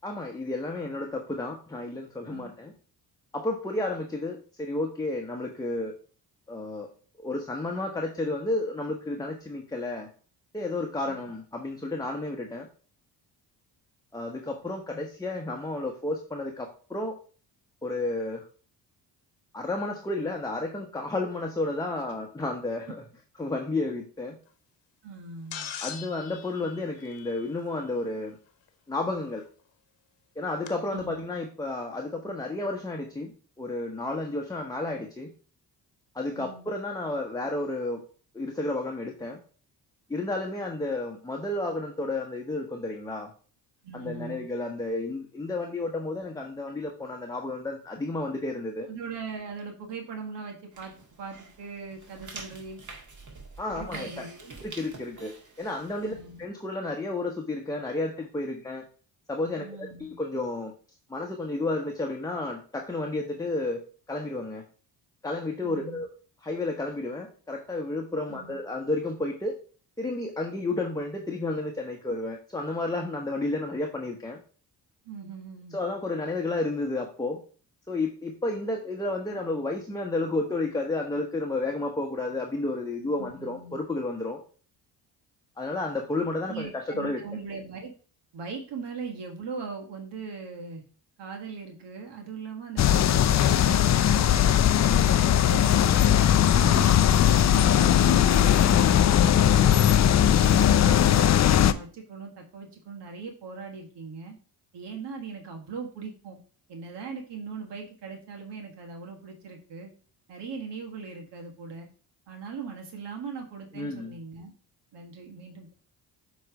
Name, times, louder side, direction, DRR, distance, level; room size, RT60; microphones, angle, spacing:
voice 1, 0.0-2.7 3.3-5.9 6.5-6.9 7.2-10.1 10.5-12.7 14.1-17.2 17.8-18.4 19.5-23.0 23.4-24.4 25.8-28.4 28.9-29.4 30.3-35.3 36.1-38.0 38.3-39.4 40.1-43.3 43.9-48.9 53.6-54.2 54.6-55.3 55.6-58.8 59.3-60.7 61.1-63.8 64.1-64.6 65.2-66.1 66.4-69.6 70.0-74.4 75.7-77.4 77.9-84.4 85.6-87.2 113.7-114.2, left 2 dB, 10° left, 1 dB, 1.0 m, -31 dB
voice 2, 25.0-25.7 30.9-31.2 36.4-36.7 43.8-44.5 48.9-52.8 53.7-54.5 56.1-56.4 59.6-60.1 65.6-66.0 68.3-68.6 75.0-75.8 83.2-83.7 86.5-87.9 88.3-90.8 91.2-94.6 94.9-99.8 100.2-104.4 104.7-106.4 106.7-109.9 110.3-111.9 112.3-114.5 114.9-115.7, right 5 dB, 70° right, 2 dB, 1.5 m, -40 dB
sound 1, 25.5-27.8 29.4-29.5 30.7-30.8, left 9 dB, 80° left, 1.1 m, -41 dB
sound 2, 50.7-56.4, right 3 dB, 40° right, 1.8 m, -46 dB
sound 3, 92.8-101.7, left 10 dB, 40° left, 0.5 m, -19 dB
7.6 x 3.2 x 4.8 m, 0.41 s
supercardioid pair, 65°, 44 cm